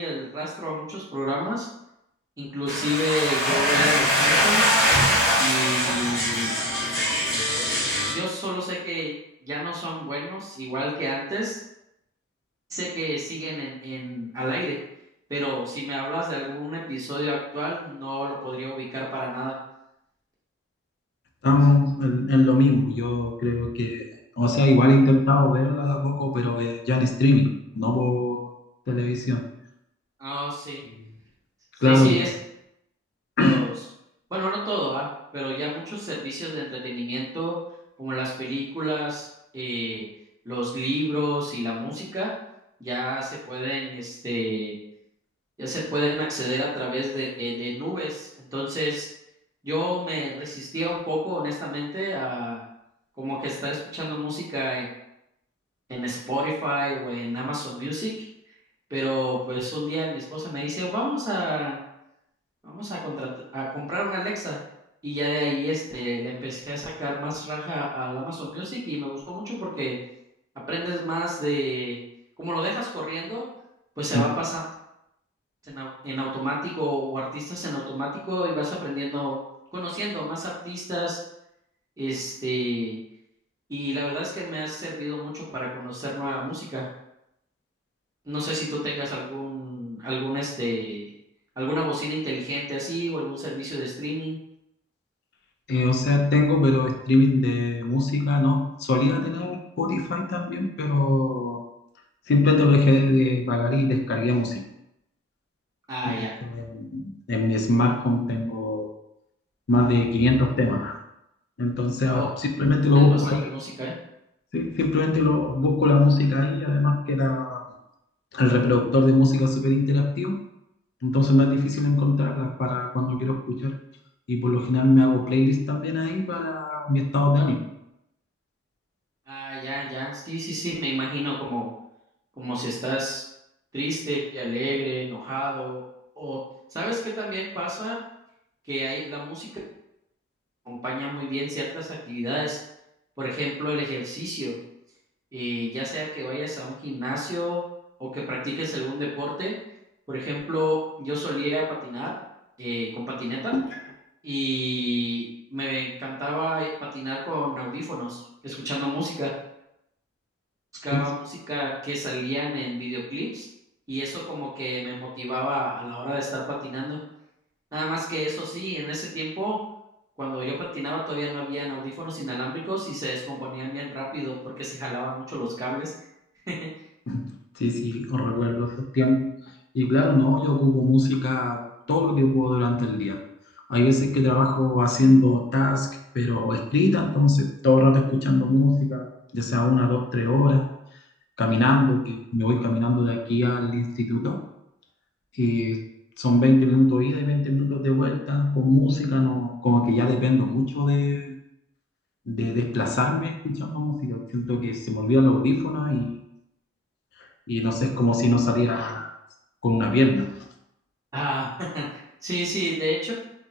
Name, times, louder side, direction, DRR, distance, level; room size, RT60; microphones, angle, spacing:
voice 1, 0.0-1.7 2.4-4.6 5.4-6.6 8.0-9.1 9.4-11.6 12.7-14.8 15.3-19.5 30.2-30.8 31.8-32.3 33.4-33.7 34.3-35.1 35.3-37.6 38.0-39.3 39.5-40.0 40.4-42.3 42.8-44.8 45.6-49.1 49.6-52.6 53.2-54.9 55.9-58.1 58.9-61.8 62.6-64.6 65.0-70.0 70.7-72.0 72.4-73.4 74.0-74.6 75.7-79.4 79.7-81.2 82.0-83.0 83.7-86.9 88.3-91.0 91.6-94.4 105.9-106.3 112.1-112.3 112.9-113.9 129.3-131.7 132.4-133.2 133.7-135.8 136.2-136.4 136.7-138.0 138.7-139.5 140.7-142.6 143.2-144.5 145.3-147.6 148.0-149.5 150.1-152.1 152.6-153.5 154.2-159.3 160.8-163.5 163.9-167.0 167.7-169.6 170.2-175.9 176.5-176.7 211.1-213.1, equal, 15° right, -6 dB, 0.7 m, -30 dB
sound 1, 2.7-8.1, equal, 15° left, 0.8 m, -22 dB
voice 2, 21.4-24.1 24.4-28.5 28.9-29.4 31.8-32.3 33.4-33.6 74.1-74.3 95.7-101.6 102.3-104.6 106.0-107.0 107.3-108.9 109.7-111.0 111.6-113.4 114.5-117.6 118.3-120.4 121.0-123.7 124.3-127.6 153.5-153.7 160.9-161.1 177.1-179.3 179.7-181.6 181.9-183.2 183.7-185.9 186.1-190.7 191.4-194.4 195.3-195.8 196.2-201.3 202.3-206.1 207.5-209.1 209.6-210.4, left 2 dB, 55° left, 4 dB, 0.4 m, -22 dB
3.5 x 2.0 x 2.7 m, 0.82 s
head